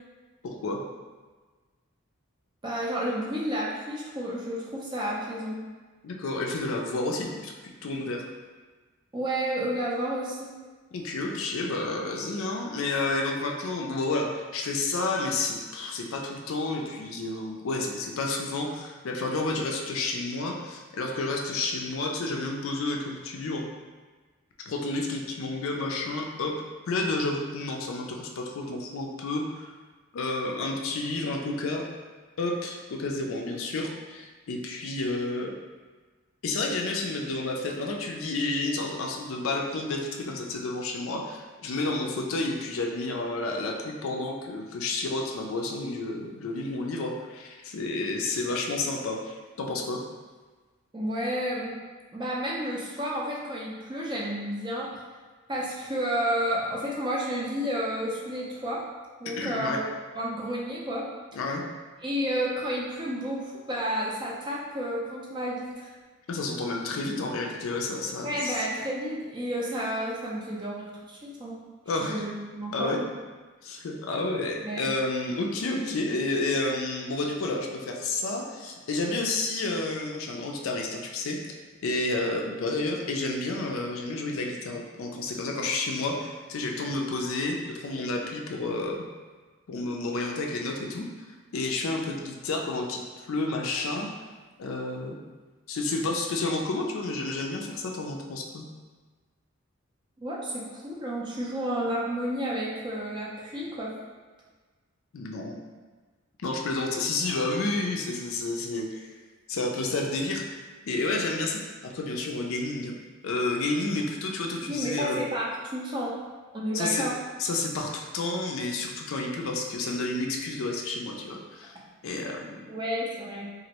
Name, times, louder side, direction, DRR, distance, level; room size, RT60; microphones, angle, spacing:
voice 1, 0.4-0.8 6.0-8.3 10.9-23.7 24.7-29.7 30.1-31.9 32.4-35.5 36.4-50.0 59.4-59.8 61.3-61.6 66.3-68.6 71.9-72.2 72.7-73.0 73.6-81.4 81.8-89.1 89.7-91.1 91.5-94.1 94.6-95.2 95.7-98.7 105.1-105.6 106.4-109.1 109.5-113.0 113.2-115.2 116.7-117.0 117.4-121.7 122.0-122.6, left 2 dB, 65° left, 1 dB, 0.4 m, -30 dB
voice 2, 2.6-5.6 9.1-10.5 50.9-51.7 52.1-54.9 55.5-58.8 59.2-59.9 60.1-61.1 62.0-65.9 68.2-71.6 72.1-72.9 74.6-74.8 100.2-103.9 114.7-116.2 116.5-117.1 122.7-123.5, equal, 20° right, -4 dB, 0.4 m, -31 dB
3.0 x 2.5 x 2.9 m, 1.4 s
head